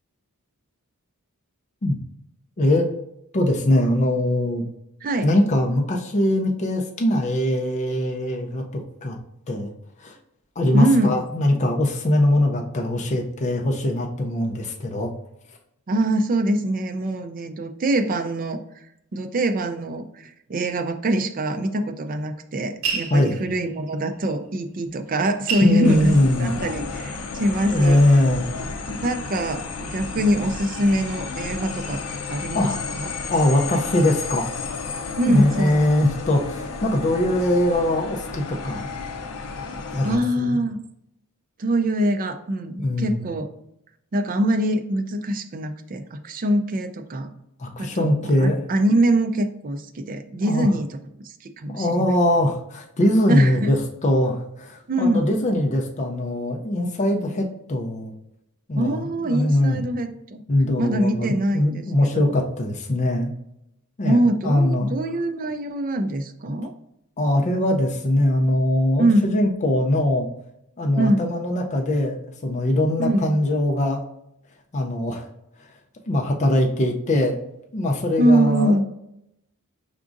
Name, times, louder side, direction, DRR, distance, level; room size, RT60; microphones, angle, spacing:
voice 1, 2.6-2.9 3.3-4.7 5.2-9.2 9.5-9.7 10.0-10.1 10.6-15.1 23.1-23.4 25.6-26.5 27.7-28.5 32.5-32.8 33.3-34.5 35.2-38.9 39.9-40.6 42.8-43.2 47.6-48.6 50.4-50.7 51.7-53.8 54.0-58.1 58.7-59.8 60.5-63.3 64.0-64.9 67.2-70.3 70.8-72.2 72.4-74.0 74.7-75.3 76.1-77.4 77.7-78.8, left 1 dB, 35° left, 1 dB, 0.5 m, -21 dB
voice 2, 10.7-11.2 15.9-18.6 19.1-26.1 26.4-28.0 28.9-33.1 35.2-36.1 40.0-40.8 41.6-43.5 44.1-47.3 47.8-51.0 51.6-52.1 53.3-53.7 54.9-55.3 58.8-60.4 60.8-62.3 64.0-66.7 69.0-69.2 71.0-71.2 73.0-73.4 78.2-78.8, right 1 dB, 40° right, 7 dB, 0.4 m, -23 dB
sound 1, 22.8-23.8 24.9-25.0 25.2-26.9 27.3-28.0, right 6 dB, 65° right, 0.9 m, -30 dB
sound 2, 25.8-40.2, left 4 dB, 80° left, 0.6 m, -32 dB
4.9 x 3.6 x 2.5 m, 0.80 s
head